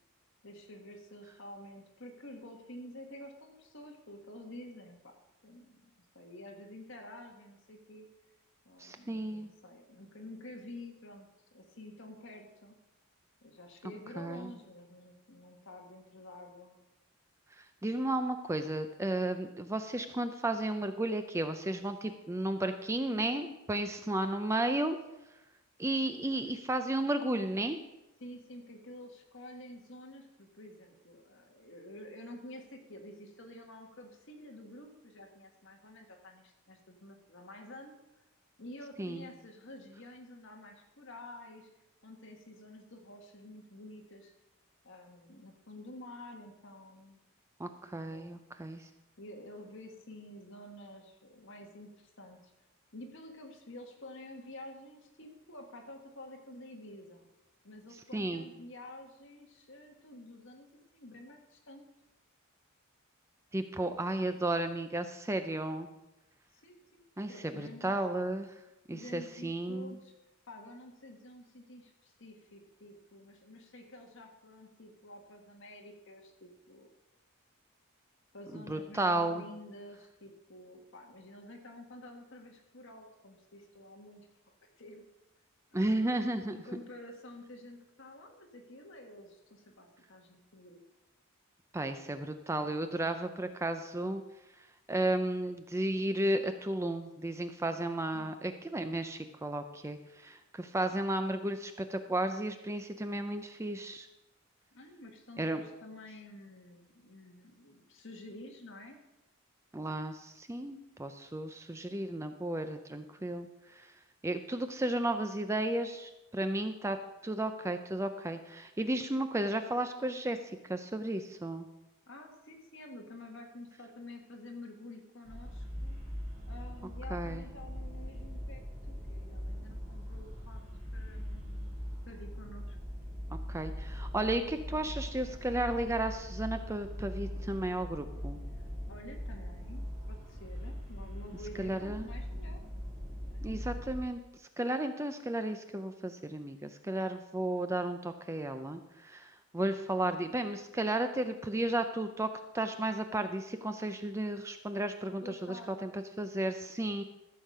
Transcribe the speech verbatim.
Deixa eu ver se realmente. Porque os golfinhos até gostam de pessoas, pelo que eles dizem. Pá, não sei, e às vezes interagem, não sei o quê. Ah, mas não Sim, sei, nunca, nunca vi, pronto, assim tão perto. Eu já cheguei a ok. ver ao longe, mas não, não estar dentro da água. Diz-me lá uma coisa, ah, vocês quando fazem o mergulho é quê? Vocês vão tipo num barquinho, né? Põem-se lá no meio e, e- e fazem o mergulho, né? Sim, sim, porque aquilo eles escolhem zonas, por, por exemplo, ah, eu, eu- eu não conheço aquilo, existe ali lá um cabecilha do grupo, que já conhece mais ou menos, já está neste- nesta zona há mais anos, e ele conhece Sim, as regiões onde há mais corais, onde tem assim zonas de rochas muito bonitas, ah, no fundo do mar, então ok, ok. e ele vê assim zonas mais interessantes. E pelo que eu percebi, eles planeiam viagens tipo, há bocado estava a falar daquele da Ibiza, mas eles planeiam Sim, viagens eh, todos os anos assim, bem mais distantes. tipo, ai, adoro, amiga, a sério. Sim, sim, Ai, isso é brutal. duzentos, Isso é duzentos e assim. poucos. Pá, agora não sei dizer um sítio em específico, tipo, mas, mas sei que eles já foram tipo lá para as Américas, tipo, para zonas mais Brutal. lindas, tipo, pá, imagina, eles é que estavam contados outra vez por alto, como se disse, estou há muito pouco tempo. Em comparação a muita gente que está lá, mas aquilo é, eles estão sempre a aceitar gente no grupo. Pá, isso é brutal. Eu adorava, por acaso, hum, de ir a Tulum. Dizem que fazem lá. Aquilo é México, ou lá o que é. Que fazem lá mergulhos espetaculares e a experiência também é muito fixe. Ah, é uma questão Era depois também hum, hum, sugerir, não é? lá, sim, posso sugerir, na boa, era tranquilo. Eu- tudo o que seja novas ideias, para mim está tudo ok, tudo ok. E diz-me uma coisa, já falaste com a Jéssica sobre isso? Ah, sim, sim, ela também vai começar também a fazer mergulho connosco. Ah, e Ok, ela também está no, no mesmo pé que tu, que ela ainda não comprou o fato para, hum, para vir connosco. ok. Olha, e o que é que tu achas de eu se calhar ligar à Susana para para vir também ao grupo? Olha, também, pode ser, uma, uma boa Se ideia, calhar, quanto mais melhor. exatamente. Se calhar então, se calhar é isso que eu vou fazer, amiga. Se calhar vou dar um toque a ela. Vou-lhe falar de. Bem, mas se calhar até lhe podias dar tu o toque, que estás mais a par disso e consegues-lhe responder às perguntas todas que ela tem Exato. para te fazer. Sim.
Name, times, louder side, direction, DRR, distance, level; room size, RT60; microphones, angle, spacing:
voice 1, 0.4-5.1 5.4-8.1 8.6-12.7 13.4-16.8 28.2-37.9 38.6-41.7 42.0-44.3 44.8-47.2 48.1-48.4 49.2-52.5 52.9-57.3 57.6-61.8 66.5-67.9 68.9-70.1 70.5-76.9 78.3-85.0 85.7-90.8 98.1-98.4 104.7-109.0 122.1-126.0 126.5-128.6 128.9-130.6 130.9-132.8 138.9-142.6 143.2-143.7 155.2-155.9, left 1 dB, 60° left, 2 dB, 1.8 m, -50 dB
voice 2, 8.8-9.5 14.2-14.5 17.6-25.0 25.8-27.8 39.0-39.3 47.6-48.9 58.1-58.4 63.5-65.9 67.2-68.6 68.9-70.0 78.5-79.4 85.7-86.6 91.7-94.2 94.6-104.1 105.4-105.6 109.7-113.9 114.2-117.0 117.2-120.4 120.6-121.7 127.1-127.4 133.5-138.4 141.6-142.1 143.4-152.3 152.5-157.0, right 1 dB, 15° right, 8 dB, 0.5 m, -33 dB
sound 1, 125.2-144.0, equal, 35° right, 3.9 m, -41 dB
14.0 x 6.5 x 5.5 m, 0.96 s
head